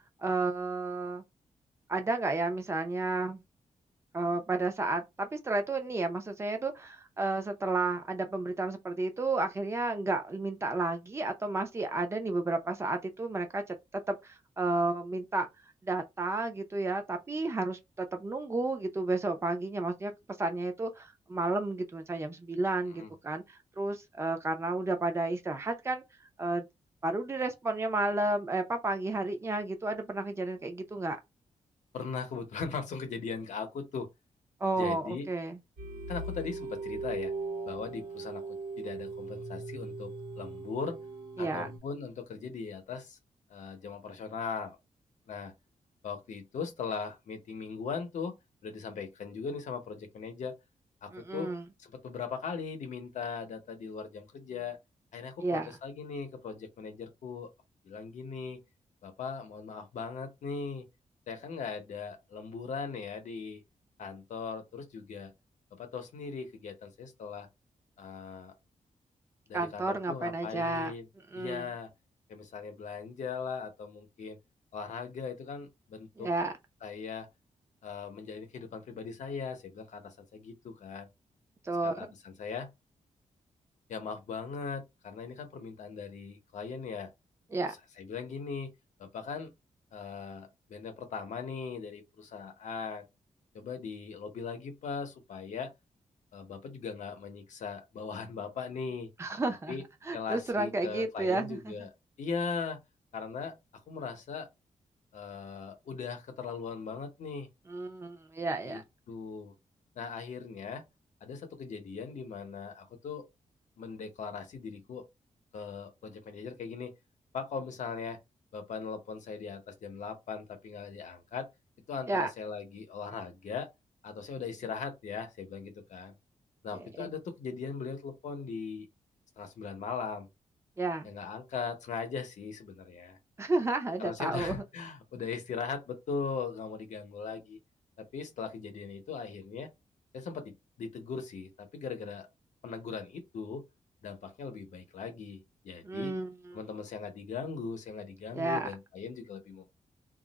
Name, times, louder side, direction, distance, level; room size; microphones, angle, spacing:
voice 1, 0.2-1.2 1.9-3.4 4.1-13.6 13.9-15.5 15.8-26.0 26.4-26.7 27.0-31.2 34.6-35.6 41.4-41.7 51.1-51.7 55.4-55.7 69.5-70.9 71.3-71.7 76.2-76.5 81.6-82.1 87.5-87.7 99.2-99.8 100.0-101.9 107.7-108.8 122.1-122.3 126.7-127.1 130.8-131.1 133.4-134.6 145.8-146.3 148.3-148.7, right 2 dB, 20° right, 0.5 m, -32 dB
voice 2, 31.9-34.1 34.8-35.3 36.1-37.3 37.7-41.0 41.4-43.2 43.5-44.8 45.3-45.5 46.0-48.4 48.6-50.5 51.0-54.8 55.1-57.5 57.8-58.6 59.0-60.9 61.3-63.6 64.0-65.3 65.7-67.5 68.0-68.5 69.5-71.1 71.4-71.9 72.3-74.4 74.7-76.3 76.8-77.3 77.8-81.1 81.8-82.7 83.9-87.1 88.0-88.7 89.0-89.5 89.9-93.0 93.5-95.7 96.3-99.1 99.7-99.8 100.1-101.9 102.2-102.8 103.1-103.6 103.9-104.5 105.1-107.5 108.6-108.8 109.1-109.5 110.0-110.8 111.2-113.2 113.8-115.0 115.5-116.9 117.3-118.2 118.5-121.5 121.9-123.7 124.0-126.1 126.6-128.9 129.4-130.3 131.0-133.2 134.0-137.6 138.0-139.7 140.1-142.3 142.6-143.6 144.0-146.1 146.5-149.7, left 5 dB, 70° left, 0.8 m, -39 dB
sound 1, 35.8-41.8, right 3 dB, 85° right, 1.0 m, -39 dB
2.4 x 2.1 x 3.9 m
wide cardioid pair, 150°, 13 cm